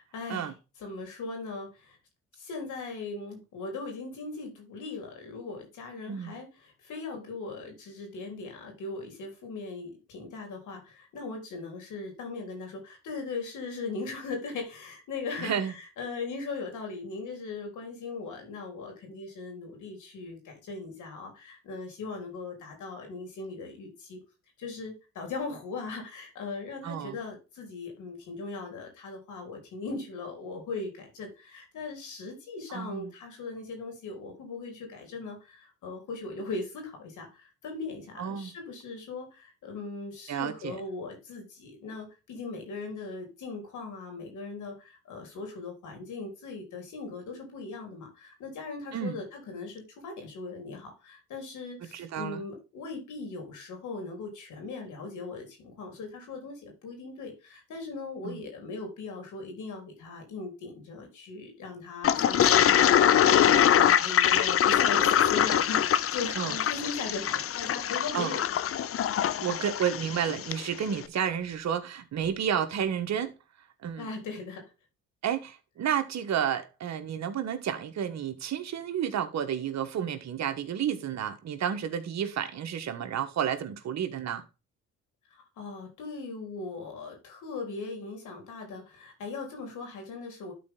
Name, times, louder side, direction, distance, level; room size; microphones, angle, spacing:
voice 1, 0.1-0.5 0.8-2.0 2.3-24.2 24.6-68.5 74.0-74.6 85.3-90.5, left 3 dB, 80° left, 4.0 m, -39 dB
voice 2, 15.4-15.7 26.8-27.2 32.7-33.1 38.2-38.5 40.3-40.8 48.9-49.2 51.9-52.4 58.2-58.4 66.3-66.5 68.1-68.3 69.4-73.3 73.8-74.1 75.2-84.4, right 8 dB, 60° right, 1.4 m, -31 dB
Toilet flush, 62.0-70.6, left 9 dB, 50° left, 0.6 m, -23 dB
12.0 x 4.4 x 3.8 m
cardioid pair, 90°, 30 cm